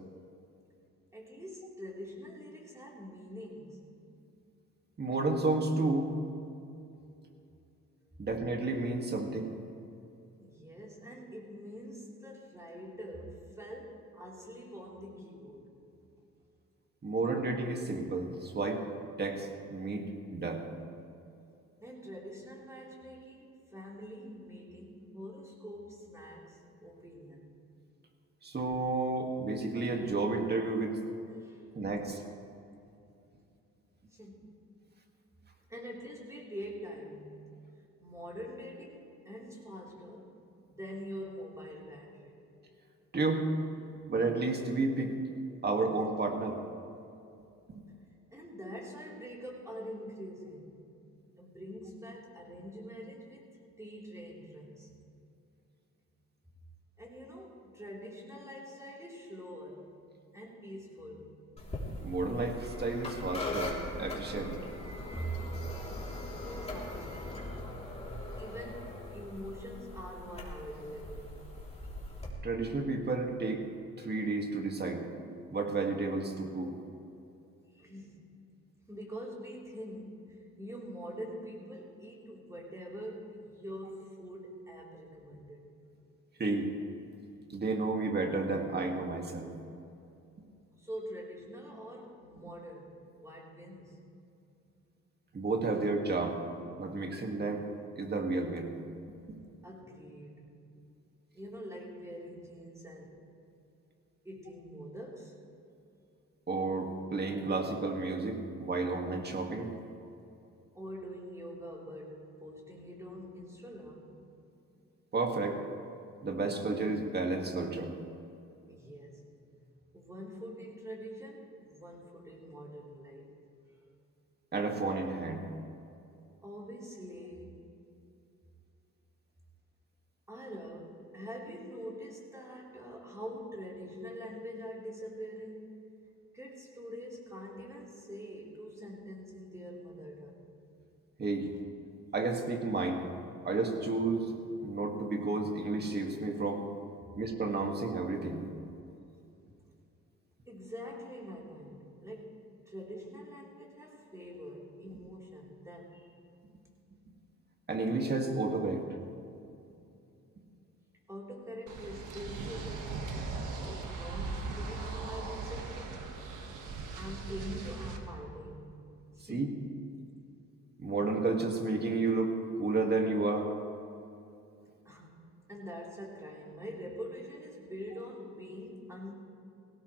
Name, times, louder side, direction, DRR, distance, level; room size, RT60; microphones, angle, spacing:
voice 1, 1.1-3.9 10.4-15.7 21.8-27.5 31.4-31.7 34.1-34.5 35.7-37.5 38.0-40.3 40.6-42.4 48.3-50.9 51.4-53.5 53.8-54.9 57.0-60.0 60.3-61.4 65.1-66.1 66.4-67.3 68.4-71.4 77.7-78.4 78.9-85.6 90.8-94.0 99.6-100.6 101.3-103.2 104.2-105.4 110.7-114.3 118.7-119.4 119.9-123.4 126.4-127.7 130.3-135.8 136.3-140.5 150.5-156.1 161.1-163.1 163.7-166.1 166.9-168.9 169.1-169.6 174.8-179.1, equal, 10° right, -4 dB, 3.7 m, -45 dB
voice 2, 5.0-6.1 8.2-9.5 17.0-18.8 19.2-20.1 20.3-20.7 28.4-31.0 31.8-32.2 43.1-43.4 44.1-45.1 45.6-46.6 47.7-47.9 62.0-64.6 72.4-73.6 74.0-75.1 75.5-76.7 86.4-86.7 87.5-89.5 95.3-96.4 96.8-97.7 98.0-98.7 99.3-99.4 106.5-109.7 115.1-115.6 116.2-117.9 124.5-125.5 141.2-141.5 142.1-143.0 143.4-144.4 144.6-146.6 147.1-148.4 157.7-158.8 169.2-169.5 170.8-172.3 172.6-173.5, right 3 dB, 35° right, 3 dB, 2.0 m, -31 dB
sound 1, 61.6-72.3, left 1 dB, 20° left, 3.2 m, -41 dB
sound 2, 161.7-168.0, right 3 dB, 85° right, 1.6 m, -39 dB
18.5 x 17.0 x 3.2 m, 2.7 s
cardioid pair, 90°, 30 cm